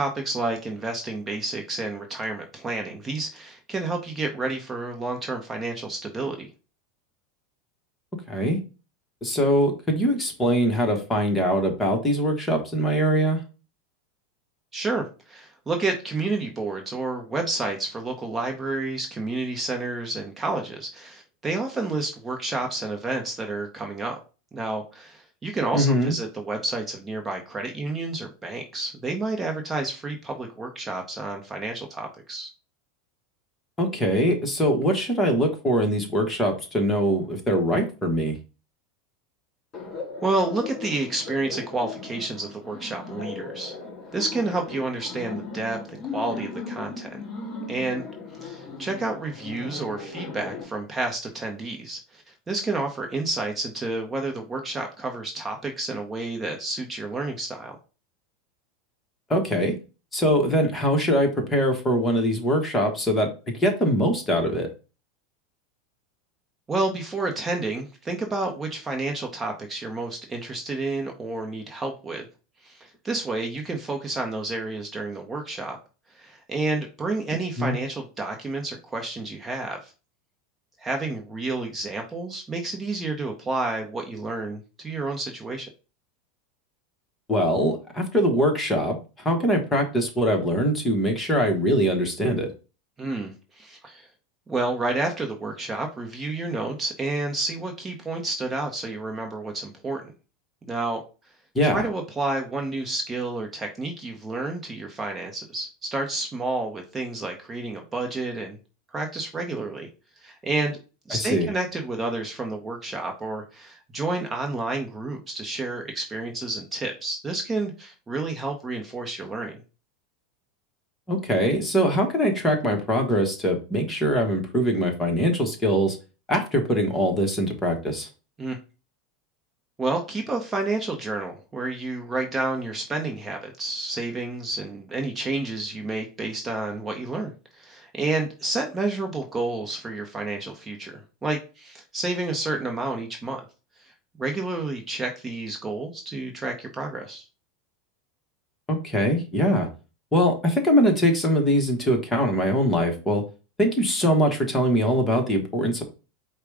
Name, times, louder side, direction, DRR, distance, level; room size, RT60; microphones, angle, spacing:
voice 1, 0.0-6.5 14.7-24.2 24.5-32.5 40.2-43.7 44.1-47.2 47.7-48.0 48.4-57.8 66.7-72.3 72.6-75.8 76.1-79.9 80.8-85.7 93.0-94.1 94.5-100.1 100.7-101.0 101.7-108.6 108.9-109.9 110.2-110.8 111.1-119.6 128.4-128.6 129.8-143.4 143.8-143.9 144.2-147.2, right 2 dB, 20° right, 3 dB, 0.9 m, -30 dB
voice 2, 8.3-8.6 9.2-13.4 25.7-26.1 33.8-38.4 59.3-59.7 60.1-64.7 77.6-77.7 87.3-92.5 101.5-101.8 111.1-111.5 121.1-126.0 126.3-128.1 148.7-149.7 150.1-153.2 153.6-155.8, equal, 15° left, 2 dB, 1.3 m, -22 dB
Laughter, 39.7-50.6, left 4 dB, 35° left, 2.5 m, -37 dB
4.8 x 2.3 x 4.8 m, 0.32 s
supercardioid pair, 120°, 0 cm